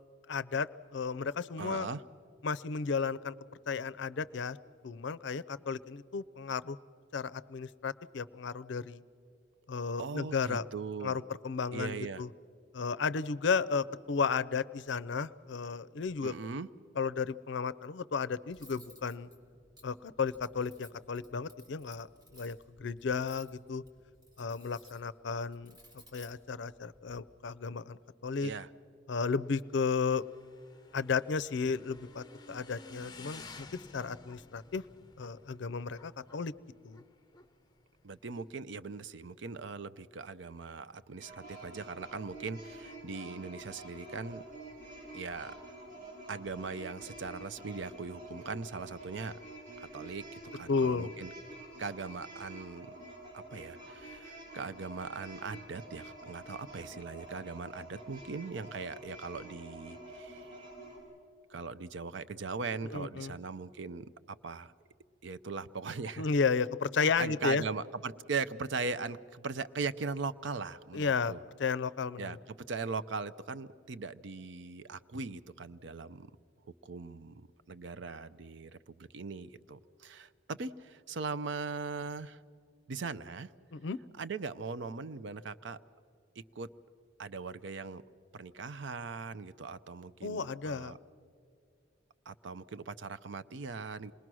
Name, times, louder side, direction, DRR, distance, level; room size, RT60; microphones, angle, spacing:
voice 1, 0.3-1.9 2.4-3.3 3.7-4.6 4.8-6.8 7.1-9.0 9.7-10.7 11.0-12.3 12.7-16.3 17.0-19.3 19.8-22.1 22.3-23.8 24.4-25.8 26.1-28.5 29.1-30.2 30.9-33.7 33.9-34.8 35.2-36.5 36.8-37.0 50.7-51.1 62.9-63.3 66.2-67.6 70.9-71.3 71.6-72.4 83.7-84.0 90.2-90.9, left 5 dB, 65° left, 17 dB, 0.5 m, -33 dB
voice 2, 1.6-2.0 10.0-11.2 11.7-12.2 16.2-16.7 28.4-28.7 38.0-44.4 45.1-45.6 46.3-49.3 49.8-51.3 51.8-52.9 53.3-60.7 61.5-64.7 65.2-66.3 67.0-71.4 72.2-72.4 72.7-76.3 76.7-82.4 82.9-83.5 84.2-85.8 86.6-86.7 87.2-88.0 88.3-91.0 92.3-94.1, right 4 dB, 65° right, 14 dB, 0.6 m, -40 dB
Cutlery silverware, 18.5-27.2, right 1 dB, 20° right, 2.8 m, -59 dB
Motorcycle / Engine, 29.3-38.6, left 3 dB, 20° left, 0.8 m, -54 dB
sound 1, 41.2-61.0, right 1 dB, 45° right, 7.5 m, -48 dB
27.0 x 20.5 x 6.2 m, 2.3 s
head